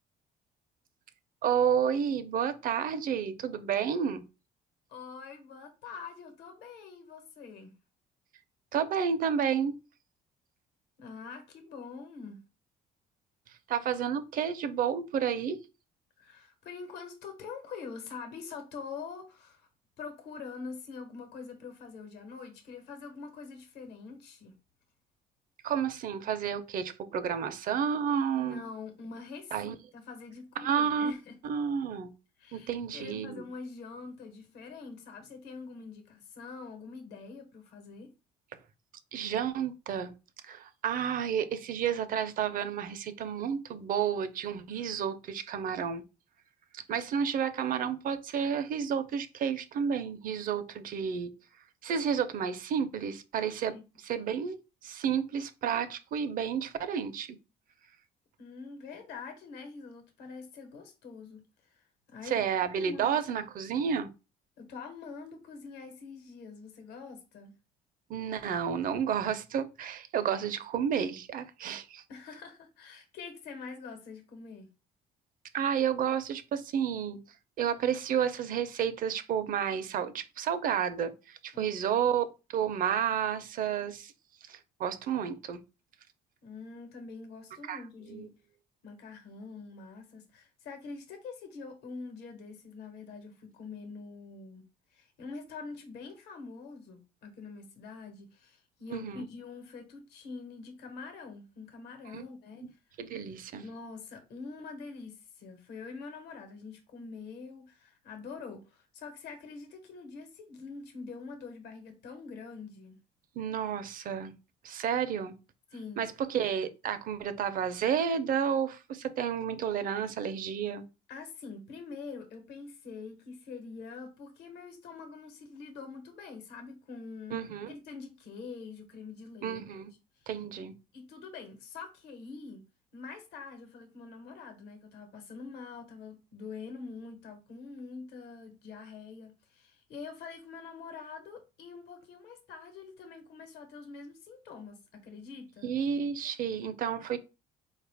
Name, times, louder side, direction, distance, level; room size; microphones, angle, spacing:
voice 1, 1.4-4.2 8.7-9.8 13.5-15.6 25.6-28.6 29.5-29.8 30.6-31.1 31.4-32.1 32.5-33.5 39.1-40.1 40.4-46.0 46.7-51.3 51.8-53.8 54.0-57.4 62.2-64.1 68.1-72.0 75.5-77.2 77.6-84.1 84.5-85.6 87.7-88.3 98.9-99.3 102.1-102.2 103.0-103.6 113.4-114.3 114.6-115.3 116.0-120.8 127.3-127.7 129.4-129.9 130.3-130.7 145.6-147.2, right 8 dB, 55° right, 0.6 m, -31 dB
voice 2, 4.9-7.8 11.0-12.5 16.2-19.7 20.0-24.5 28.3-31.3 32.4-38.1 53.7-53.8 58.4-63.4 64.6-67.6 70.2-70.3 72.1-74.7 81.5-82.0 86.4-88.3 88.8-94.6 94.9-103.0 103.6-113.0 115.7-116.1 121.1-129.6 130.2-130.3 130.9-132.6 132.9-145.7, left 4 dB, 80° left, 1.0 m, -45 dB
4.3 x 2.4 x 3.4 m
cardioid pair, 110°, 17 cm